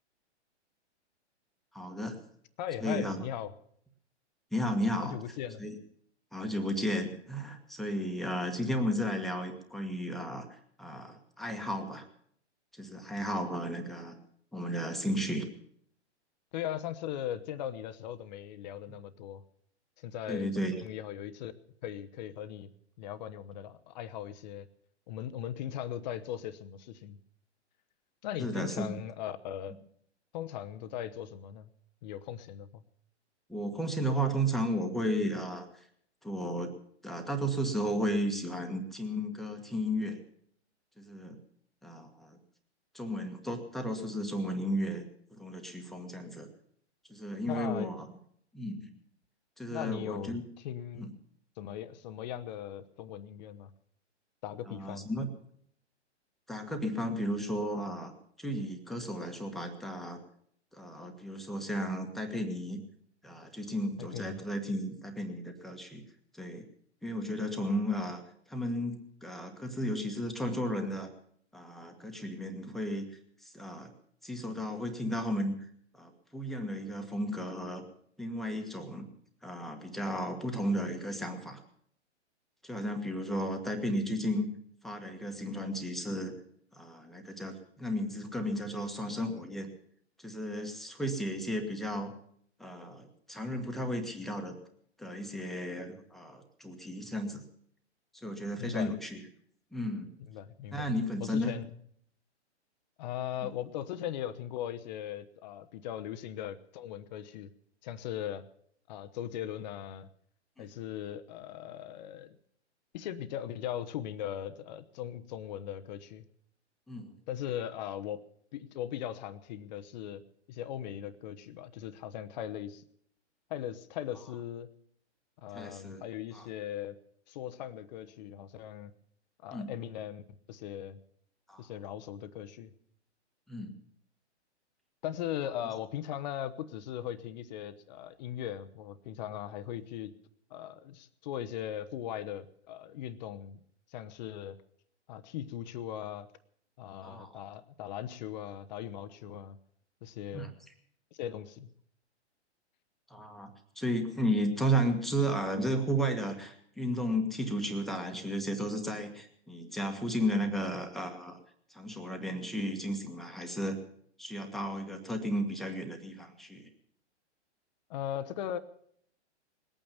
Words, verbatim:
好的，嗨嗨，所以啊，你好，你好，你好久好，不见了。所以好久不见，所以呃，今天我们是来聊关于呃呃爱好吧，就是爱好和那个我们的兴趣。对啊，上次见到你的时候都没聊的那么多，现对对在终对于好有一次可以可以和你聊关于我们的爱好一些，我们我们平常都在做些什么事情？那你是的，是的。平常呃呃通常都在做什么呢？你有空闲的话，我空闲的话，通常我会呃，我呃大多数时候会喜欢听歌、听音乐，就是呃中文都大多数是中文音乐，不同的曲风这样子。就是因为那我嗯，就是我就那你有听嗯什么样什么样的中文音乐吗？打个比方，呃什么打个比方，比如说啊、呃就以歌手来说吧，大呃，比如说像戴佩妮，啊，最近我在都戴佩妮，在听戴佩妮的歌曲，对，因为我觉得从呃他们呃各自，尤其是创作人的呃歌曲里面会呃吸收到，会听到他们呃不一样的一个风格和另外一种呃比较不同的一个想法。就好像比如说戴佩妮最近发的一个新专辑是啊、呃那个叫那名字歌名叫做《双生火焰》，就是会写一些比较呃常人不太会提到的的一些呃主题这样子，所以我觉得非明白常有趣。嗯，明白明白。那你本身呢？我之前啊、我我之前也有听过一些啊、比较流行的中文歌曲，像是啊、周杰伦啊，还是呃一些比较比较出名的呃中中文的歌曲。嗯但是啊、我比我比较常听的是一些欧美的歌曲吧，就是好像泰勒斯、泰勒斯、泰勒啊，斯，啊、泰勒斯还有一啊，些说唱的歌曲，好像啊、嗯 Eminem 这些这些啊饶舌的歌曲。嗯但是啊，呃，我平常呢不只是会听一些呃音乐，我平常啊还会去呃做一些户外的呃运动，像是啊、踢足球啊，啊、啊打打篮球啊，打羽毛球啊这些嗯这些东西。啊，所以你通常是啊，这户外的运动，踢足球、打篮球这些，都是在你家附近的那个呃场所那边去进行吗？还是需要到一个特定比较远的地方去？呃，这个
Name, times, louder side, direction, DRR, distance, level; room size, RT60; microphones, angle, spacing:
voice 1, 1.7-2.2 2.8-3.2 4.5-5.2 5.6-5.8 6.3-12.1 12.7-14.1 14.5-15.4 20.3-20.8 28.4-28.9 33.5-35.8 36.2-36.7 37.0-40.2 41.0-41.4 41.8-42.4 42.9-46.5 47.1-48.1 48.5-48.9 49.6-50.4 50.9-51.1 54.7-55.3 56.5-58.1 58.4-60.2 60.7-62.8 63.2-66.0 66.3-66.6 67.0-68.2 68.5-71.1 71.5-73.0 73.4-73.9 74.2-75.6 75.9-77.8 78.2-79.1 79.4-81.6 82.6-84.5 84.8-86.3 86.7-89.7 90.2-92.1 92.6-94.5 95.0-97.4 98.2-99.2 99.7-100.1 100.7-101.5 110.6-110.7 116.9-117.1 125.5-126.0 126.3-126.5 129.5-129.7 131.5-131.6 133.5-133.7 147.0-147.4 150.3-150.5 153.1-153.5 153.7-161.4 161.7-163.8 164.2-166.7, equal, ahead, 4 dB, 1.5 m, -34 dB
voice 2, 2.6-3.5 5.0-5.6 16.5-19.4 20.0-20.5 20.8-21.5 21.8-22.7 23.0-24.7 25.1-27.2 28.2-29.8 30.3-31.7 32.0-32.8 47.5-47.9 49.7-51.1 51.6-53.7 54.4-55.1 64.0-64.4 98.5-98.9 100.3-100.9 101.2-101.7 103.0-107.5 107.8-108.4 108.9-110.1 110.6-112.4 112.9-116.2 117.3-118.2 118.5-120.2 120.5-122.9 123.5-124.7 125.4-127.0 127.3-128.9 129.4-130.2 130.5-131.0 131.6-132.7 135.0-140.1 140.5-143.6 143.9-144.6 145.1-146.3 146.8-149.6 150.0-150.5 151.1-151.7 167.9-168.6, left 11 dB, 40° left, 11 dB, 1.0 m, -39 dB
20.0 x 9.0 x 7.2 m, 0.66 s
hypercardioid pair, 135°, 35 cm